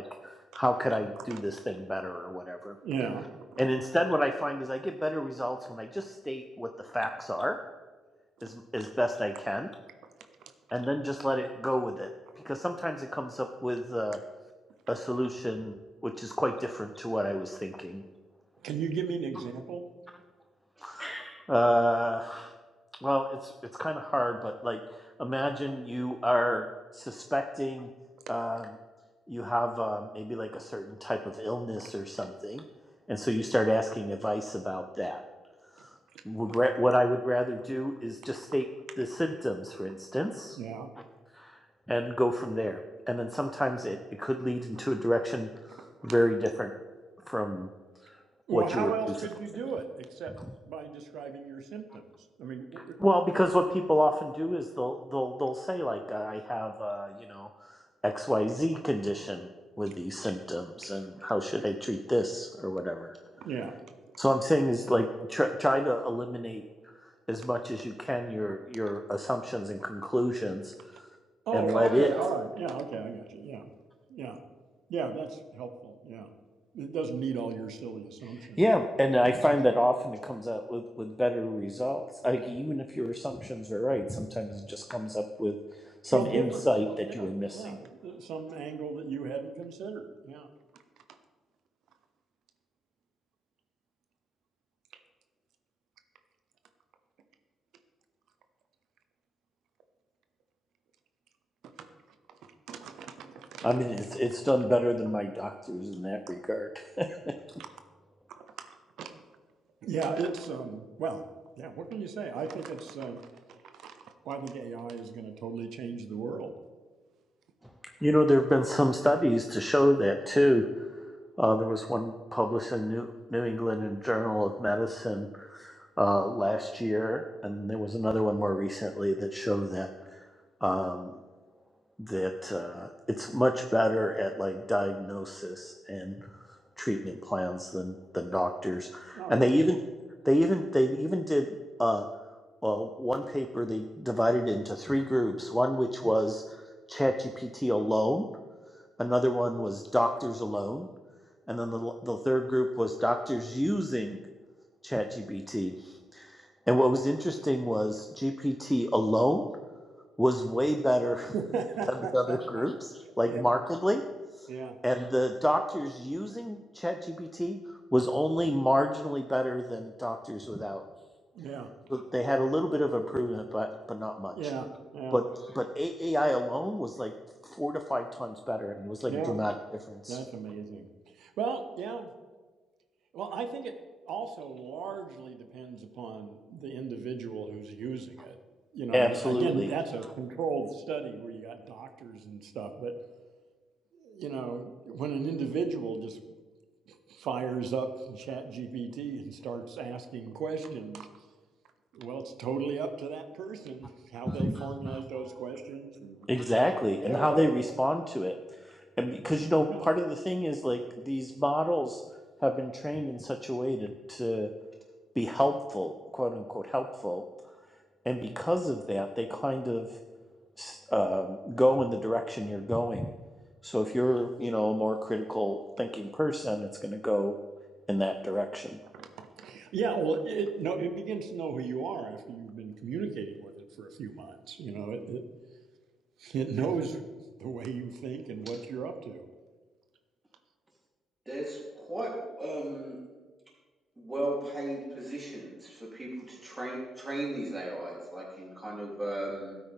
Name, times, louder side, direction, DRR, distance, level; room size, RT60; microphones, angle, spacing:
voice 1, 0.0-2.8 3.6-7.6 8.4-9.7 10.7-12.1 12.4-14.2 14.9-15.8 16.0-18.0 20.8-22.5 23.0-26.6 26.9-27.9 28.3-28.7 29.3-32.6 33.1-35.2 35.7-35.9 36.2-38.7 39.0-40.6 41.3-41.6 41.9-42.8 43.1-46.7 47.3-47.7 48.0-48.2 48.5-48.9 49.2-49.3 50.4-50.5 52.8-59.5 59.8-63.2 64.2-71.1 71.5-72.1 78.2-87.8 103.6-107.4 118.0-121.0 121.4-130.3 130.6-131.1 132.0-139.8 140.2-141.5 141.8-142.0 142.6-148.3 149.0-150.9 151.5-154.2 154.8-159.5 160.2-161.3 161.9-164.0 164.4-164.5 164.8-170.8 171.9-174.3 175.1-177.1 177.4-179.5 179.9-180.2 188.9-189.7 204.3-205.0 206.3-212.0 212.4-214.5 215.2-217.2 218.1-220.0 220.6-223.1 223.6-227.4 227.9-228.8, equal, ahead, 6 dB, 0.6 m, -29 dB
voice 2, 2.8-3.3 3.5-3.6 7.0-7.1 18.6-19.8 36.1-36.2 40.6-40.9 48.5-50.3 50.7-52.0 52.4-53.1 63.4-63.7 71.5-73.7 74.1-74.4 74.9-76.3 76.7-78.6 86.1-86.6 86.9-90.5 101.8-101.9 102.7-103.7 108.3-108.7 109.0-109.1 109.8-111.2 111.6-116.5 139.1-139.4 161.3-162.7 163.3-163.4 164.5-164.7 171.3-171.7 174.3-174.7 174.9-175.2 179.1-179.4 180.1-180.9 181.2-182.1 183.1-183.7 184.1-188.4 188.7-192.9 194.0-196.2 196.9-201.1 201.9-206.3 209.5-209.9 228.9-235.2 236.2-237.0 237.4-239.2, right 5 dB, 80° right, 8 dB, 0.8 m, -35 dB
voice 3, 20.8-21.1 207.0-207.4 241.2-243.0 244.0-249.5, right 1 dB, 20° right, -4 dB, 3.3 m, -36 dB
12.5 x 9.0 x 3.6 m, 1.4 s
cardioid pair, 90°, 0 cm